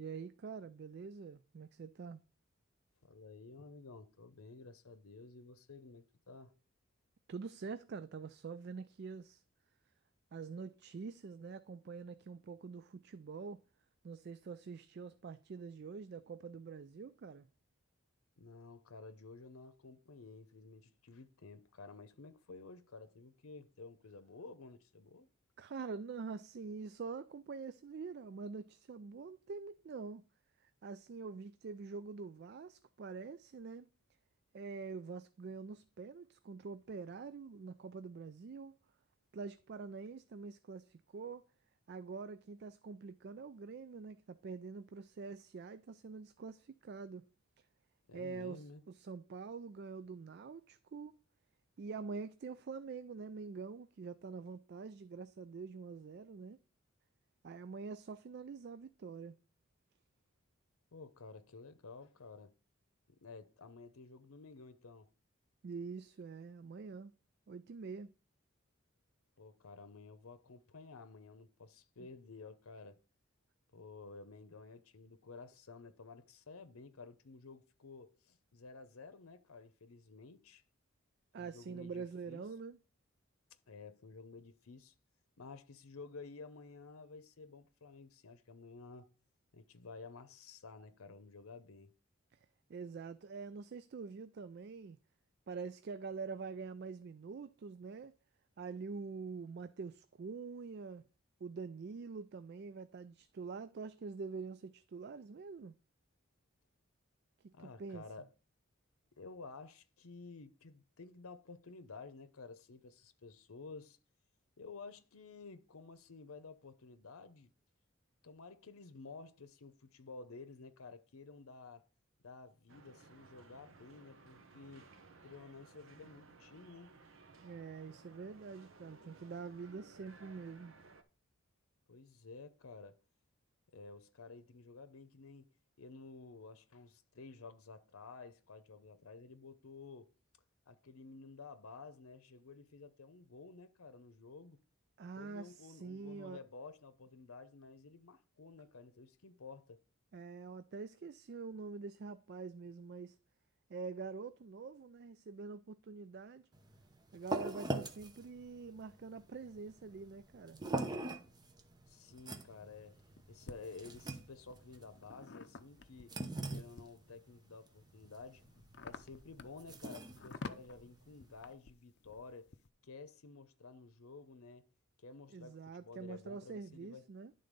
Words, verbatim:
E aí, cara, beleza? Como é que você tá? Fala aí, meu amigão. Tô bem, graças a Deus. E você, como é que tu tá? Tudo certo, cara. Tava só vendo aqui as, as notícias, né? Acompanhando aqui um pouco do futebol. Não sei se tu assistiu as partidas de hoje da Copa do Brasil, cara. Não, cara, de hoje eu não acompanhei. Infelizmente eu tive tempo, cara. Mas como é que foi hoje, cara? Teve o quê? Teve alguma coisa boa? Alguma notícia boa? Cara, não, assim, só acompanhei assim no geral. Mas notícia boa não tem muito, não. Assim, eu vi que teve jogo do Vasco, parece, né? É, o Vasco ganhou nos pênaltis contra o Operário na Copa do Brasil. Atlético Paranaense também se classificou. Agora quem tá se complicando é o Grêmio, né? Que tá perdendo pro C S A e tá sendo desclassificado. É É, o, mesmo, né? o São Paulo ganhou do Náutico. E amanhã que tem o Flamengo, né? Mengão, que já tá na vantagem, de graças a Deus, de um a zero, né? Aí amanhã é só finalizar a vitória. Pô, cara, que legal, cara. É, amanhã tem jogo do Mengão, então. E isso é amanhã, oito e meia. Pô, cara, amanhã eu vou acompanhar. Amanhã eu não posso perder, ó, cara. Pô, o Mengão é o time do coração, né? Tomara que saia bem, cara. O último jogo ficou zero a zero, né, cara? Infelizmente. Foi um jogo Assim no meio Brasileirão, difícil. né? É, foi um jogo meio difícil. Mas acho que esse jogo aí amanhã vai ser bom pro Flamengo, sim. Acho que amanhã a gente vai amassar, né, cara? Vamos jogar bem. Exato. É, não sei se tu viu também. Parece que a galera vai ganhar mais minutos, né? Ali o Matheus Cunha, o Danilo também vai estar de titular. Tu acha que eles deveriam ser titulares mesmo? O que que tu Ah, pensa? cara, eu acho que, que tem que dar oportunidade, né, cara, assim, pra essas pessoas. Eu acho que, como assim, vai dar oportunidade? Tomara que eles mostrem, assim, o futebol deles, né, cara? Queiram dar, dar a vida, assim, jogar bem, né? Porque, querendo ou não, essa vida é muito time, né? É, isso é verdade, cara. Tem que dar a vida sempre mesmo. Pois é, cara. É, os caras aí tem que jogar bem, que nem eu no, acho que há uns três jogos atrás, quatro jogos atrás, ele botou aquele menino da base, né? Chegou, ele fez até um gol, né, cara, no jogo. Foi Ah, meio um gol, um gol sim. no Eu, rebote, na oportunidade, mas ele marcou, né, cara? Então isso que importa. é, eu até esqueci o nome desse rapaz mesmo, mas é garoto novo, né? Recebendo a oportunidade. A galera vai estar sempre marcando a presença ali, né, cara? Sim, cara, é. Esse, é, esse pessoal que vem da base, assim, que querendo ou não, o técnico dá oportunidade, é sempre bom, né, cara? Porque os caras já vêm com gás de vitória, quer se mostrar no jogo, né? Quer mostrar que o Exato, futebol quer dele é mostrar bom o pra ver se ele vai. serviço, né?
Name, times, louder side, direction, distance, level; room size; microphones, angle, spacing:
voice 1, 0.0-2.2 7.3-9.4 10.3-13.6 14.0-17.5 25.6-30.2 30.6-33.9 34.5-38.8 39.3-41.4 41.9-47.3 48.1-51.1 51.8-56.6 57.4-59.3 65.6-67.1 67.5-68.1 81.3-82.8 92.3-92.4 92.7-95.0 95.5-98.1 98.6-101.0 101.4-105.8 107.4-108.0 127.4-130.7 145.0-146.4 150.1-153.2 153.7-156.5 157.1-160.6 175.3-177.3, right 5 dB, 50° right, 0.3 m, -46 dB
voice 2, 3.0-6.5 18.4-25.3 48.1-48.8 60.9-62.5 63.1-65.1 69.4-73.0 73.7-80.6 81.4-82.4 83.7-84.9 85.4-89.1 89.5-91.9 107.5-108.3 109.2-114.0 114.6-117.5 118.2-121.8 122.2-124.9 125.2-126.9 131.9-133.0 133.7-135.5 135.8-140.1 140.7-144.6 145.2-149.8 161.9-163.0 163.3-166.1 166.5-168.4 168.8-172.5 172.8-174.7 175.0-177.0, left 4 dB, 90° left, 0.7 m, -52 dB
sound 1, 122.7-131.0, right 4 dB, 65° right, 1.0 m, -59 dB
sound 2, 156.5-171.5, right 2 dB, 20° right, 0.8 m, -44 dB
sound 3, 162.4-163.6 164.2-167.1 167.6-172.7, left 3 dB, 55° left, 0.6 m, -50 dB
11.0 x 3.9 x 5.2 m
head